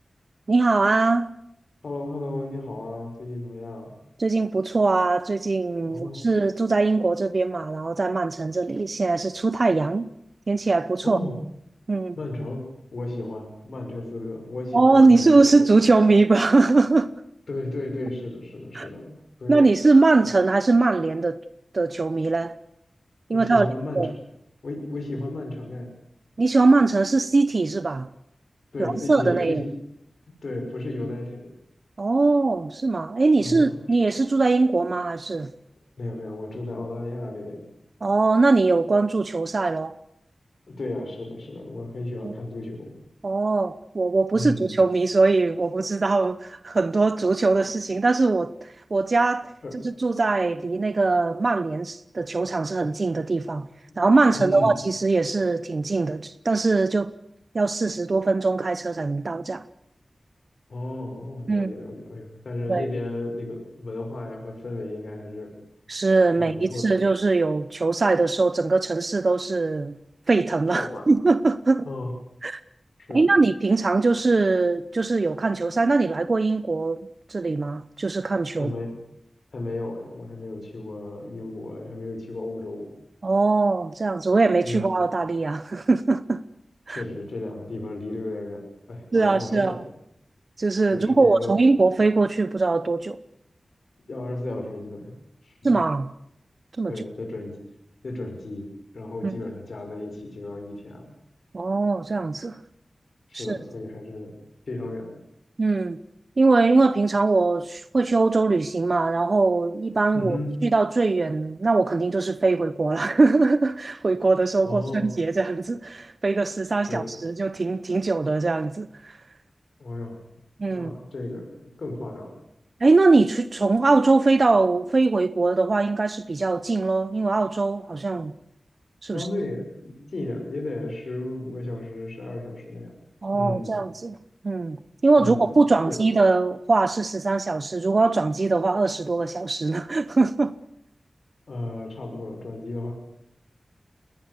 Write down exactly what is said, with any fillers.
你好啊，h e l l o h e l l o 你好啊，最近怎么样？最近不错啊。最近我哦是住在英国这边嘛，然后在曼城这里，现在是出太阳，天气还不错。哦，嗯，曼城，我喜欢曼彻斯特，我喜欢哦，你是不是曼彻斯特。足球迷吧？对对对，是的，是的，是的，那你对，是曼城还是曼联的的球迷嘞？因为他有我喜欢曼城，两个，我我喜欢曼城哎，你喜欢曼城是 City 是吧？对蓝色的，City 不是，那个。对，不是 United，哦，是吗？哎，你是嗯，你也是住在英国吗？还是？没有没有，我住在澳大利亚这边。哦，那你有关注球赛咯？对呀，是的，是的，我很喜欢看足球。哦，我我不是足球嗯，迷，所以我不知道很多足球的事情。但是我我家呃，就是住在离那个曼联的球场是很近的地方，然后曼城的话其很近。实也是挺近的，但是就要四十多分钟开车才能到这样。哦哦，了解嗯，了解，哎呦，但是那对，边那个文化呀和氛围应该还是是蛮每一次不错的。就是有球赛的时候，整个城市都是沸腾了。哇，嗯，是哎，的，那你平常就是就是有看球赛？那你来过英国这里吗？就是看球。还没还没有哎，我还没有去过英国，还没有去过欧洲。哦，这样子，我也没去过澳嗯，大利亚。确实这两个地方离得有点远，哎，是啊，交通还是是啊，就是如果我从英国飞过去，不知道要多久，要二十四小时基本上。是吗？这么久？对，再转机，再转机，然后基本嗯，上加在一起就要一天了。哦，这样子，是的，是，所以还是非常远。嗯，因为因为平常我去会去欧洲旅行嘛，然后一般我去嗯，到最远，那我肯定就是飞回国了。回国的时候过春哦，节这样子，飞个十三小对，时就挺挺久的这样子。哦哟，嗯。啊，这个更夸张了。哎，那你去从澳洲飞到飞回国的话，应该是比较近咯，因为澳洲好像是不是？相对近一点儿也得十五个小时、十二个小时那样。哦，这嗯样子，嗯，因为如果不嗯，转机对，的话是十三小时，如果要转机的话二十多个小时呢。呃，差不多转机的话，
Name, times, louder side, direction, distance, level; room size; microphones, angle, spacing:
voice 1, 0.5-1.3 4.2-10.1 10.5-11.2 11.9-12.2 14.7-17.1 18.7-18.9 19.5-21.4 21.7-22.5 23.3-23.7 23.9-24.1 26.4-28.1 28.8-29.6 32.0-35.5 38.0-39.9 42.2-42.3 43.2-49.5 49.8-53.7 54.0-57.1 57.5-59.7 61.5-61.7 62.7-62.8 65.9-70.0 70.3-71.9 72.4-72.6 73.1-78.7 83.2-86.4 86.9-87.0 89.1-89.8 90.6-93.2 95.6-96.1 96.8-96.9 99.2-99.4 101.5-102.6 103.3-103.6 105.6-106.0 106.4-119.1 120.6-120.9 122.8-128.3 129.0-129.3 133.2-134.2 134.4-134.8 135.0-140.5, right 3 dB, 55° right, 0.9 m, -21 dB
voice 2, 1.8-3.9 5.8-6.2 11.0-11.3 12.2-12.6 12.9-15.6 17.5-19.5 23.3-24.1 24.6-25.9 28.7-29.6 30.4-31.5 33.4-33.8 36.0-37.7 40.7-42.9 44.3-44.7 49.6-49.7 53.9-54.0 54.3-54.7 60.7-65.5 66.4-66.9 70.7-71.1 71.8-72.1 73.1-73.3 78.6-79.0 79.5-82.9 84.6-84.9 86.9-88.6 88.9-89.8 90.9-91.5 94.1-95.1 95.4-95.7 96.9-97.6 98.0-101.1 103.3-104.3 104.7-105.2 110.1-110.5 114.6-115.1 116.7-117.1 119.8-120.2 120.7-122.3 129.1-132.9 133.3-133.8 135.2-135.5 135.9-136.0 141.5-142.9, left 2 dB, 75° left, 6.1 m, -33 dB
21.5 x 19.0 x 8.4 m
cardioid pair, 45°, 0 cm